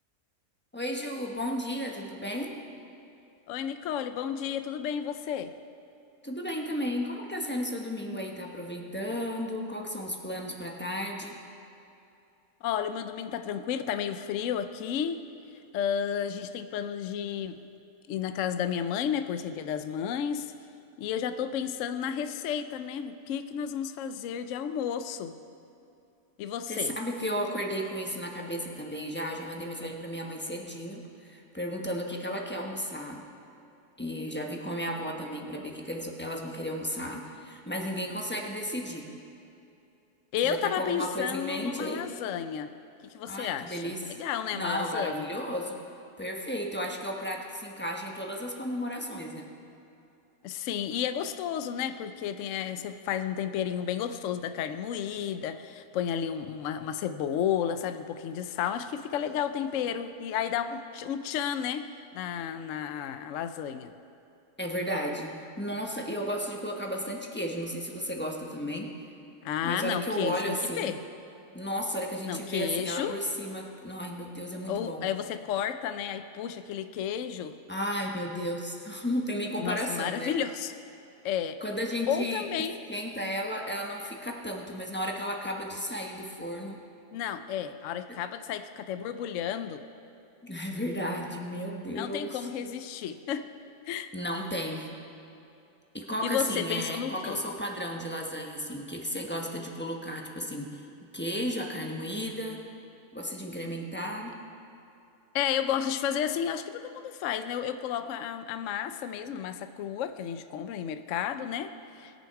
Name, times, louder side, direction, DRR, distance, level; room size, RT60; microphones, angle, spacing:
voice 1, 0.7-2.5 6.2-11.3 26.7-33.2 34.0-39.0 40.4-42.0 43.3-44.2 44.5-45.8 46.2-49.5 64.6-68.9 69.6-70.9 71.5-75.1 77.7-80.3 81.6-86.8 90.4-92.5 94.1-94.9 95.9-100.9 101.1-102.6 103.1-104.3, equal, 10° left, 0 dB, 0.9 m, -34 dB
voice 2, 3.5-5.5 12.6-15.2 15.7-17.6 18.1-20.5 21.0-25.4 26.4-27.0 40.3-42.7 43.1-45.3 50.4-61.9 62.1-63.9 69.4-70.9 72.3-73.1 74.7-77.5 79.6-80.7 81.2-81.6 82.1-82.8 87.1-89.8 91.9-93.5 93.9-94.1 96.2-97.4 105.3-112.1, left 9 dB, 70° left, 10 dB, 0.8 m, -32 dB
20.5 x 7.1 x 4.7 m, 2.8 s
omnidirectional pair, 1.7 m